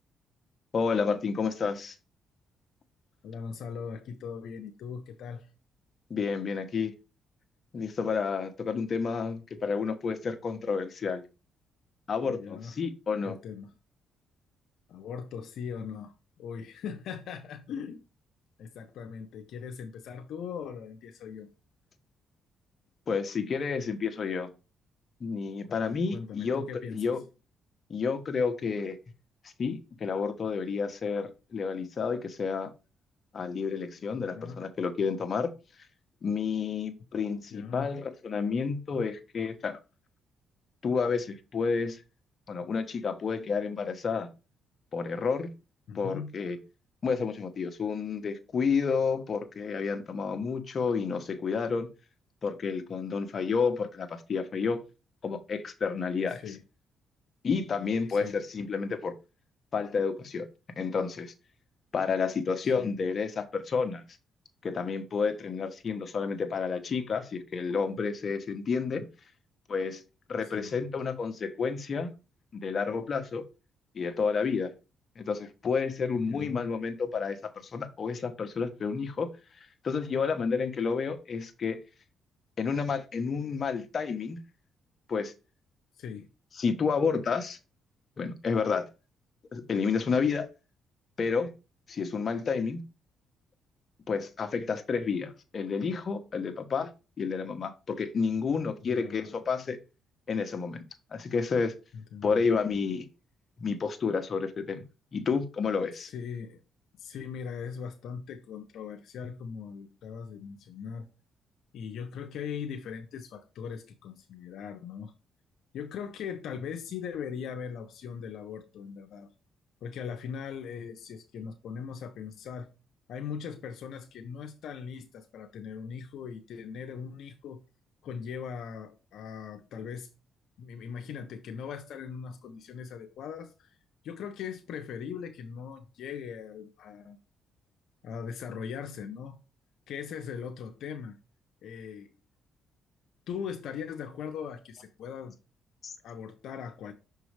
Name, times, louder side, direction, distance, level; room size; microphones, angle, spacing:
voice 1, 0.7-2.0 6.1-6.9 7.7-11.2 12.1-13.4 23.1-24.5 25.2-26.6 26.9-27.2 27.9-29.0 29.4-32.7 33.3-35.5 36.2-39.8 40.8-42.0 42.5-44.3 44.9-45.5 45.9-46.6 47.0-51.9 52.4-54.8 55.2-56.5 57.4-59.1 59.7-60.5 60.8-61.3 61.9-64.0 64.6-69.0 69.7-70.0 70.3-72.1 72.5-73.4 73.9-74.7 75.2-79.3 79.8-81.8 82.6-84.4 85.1-85.3 86.6-87.6 88.2-88.8 89.5-90.5 91.2-91.5 91.9-92.8 94.1-96.9 97.2-99.8 100.3-100.8 101.1-101.7 102.2-103.1 103.6-104.8 105.1-106.1 145.8-145.9, left 5 dB, 45° left, 1.0 m, -30 dB
voice 2, 3.2-5.5 12.3-12.8 13.2-13.7 14.9-18.1 18.6-21.5 25.7-27.0 34.1-34.6 37.5-37.9 45.9-46.3 56.4-56.6 58.1-58.4 62.6-62.9 70.5-70.7 76.3-76.6 86.0-86.3 98.8-99.3 101.9-102.4 106.0-106.6 107.0-111.1 111.7-115.1 115.7-119.3 119.8-122.7 123.1-127.6 128.0-130.1 130.6-133.8 134.0-137.2 138.0-139.4 139.9-141.2 141.6-142.1 143.3-145.3 146.0-146.9, left 7 dB, 75° left, 0.7 m, -40 dB
6.3 x 4.6 x 3.3 m
cardioid pair, 90°, 0 cm